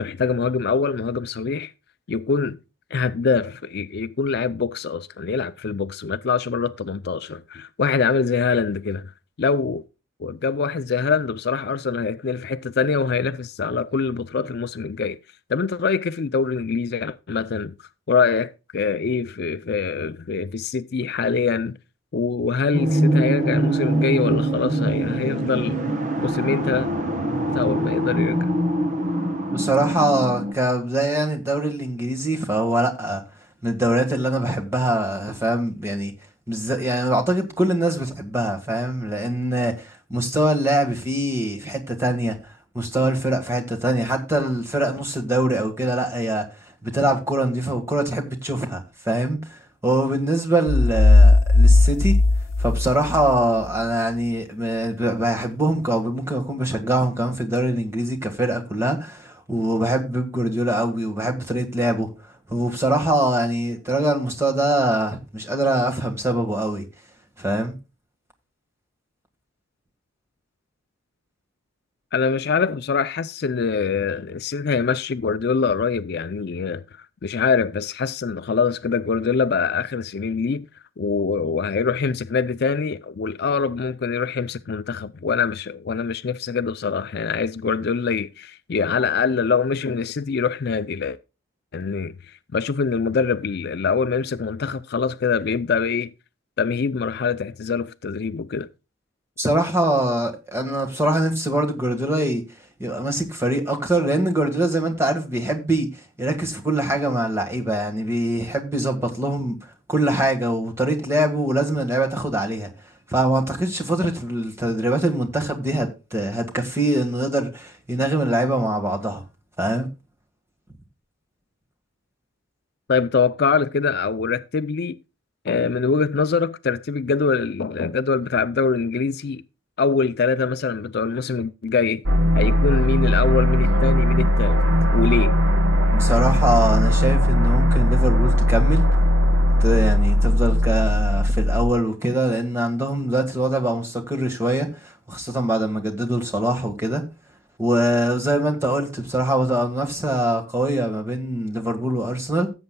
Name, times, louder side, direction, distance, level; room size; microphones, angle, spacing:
voice 1, 0.0-1.7 2.1-2.6 2.9-9.1 9.4-9.8 10.2-15.2 15.5-17.7 18.1-21.8 22.1-25.8 26.2-26.9 27.5-28.5 72.1-76.8 77.2-80.7 81.0-91.2 91.7-96.1 96.6-98.7 122.9-125.0 125.4-129.4 129.8-132.0 132.4-134.6 134.9-135.4, left 5 dB, 50° left, 0.4 m, -24 dB
sound 1, 22.7-30.5, right 1 dB, 35° right, 1.1 m, -23 dB
voice 2, 29.5-33.2 33.6-36.1 36.5-42.4 42.7-46.4 46.8-52.2 52.6-62.1 62.5-66.8 67.4-67.8 99.4-102.4 102.8-109.6 109.9-112.7 113.1-119.2 119.6-119.9 135.9-138.8 139.6-147.0 147.6-152.5, right 1 dB, 15° right, 1.6 m, -23 dB
sound 2, 50.7-53.4, left 2 dB, 80° left, 0.8 m, -15 dB
sound 3, 132.1-141.7, equal, 85° right, 1.0 m, -18 dB
16.0 x 7.9 x 2.2 m
head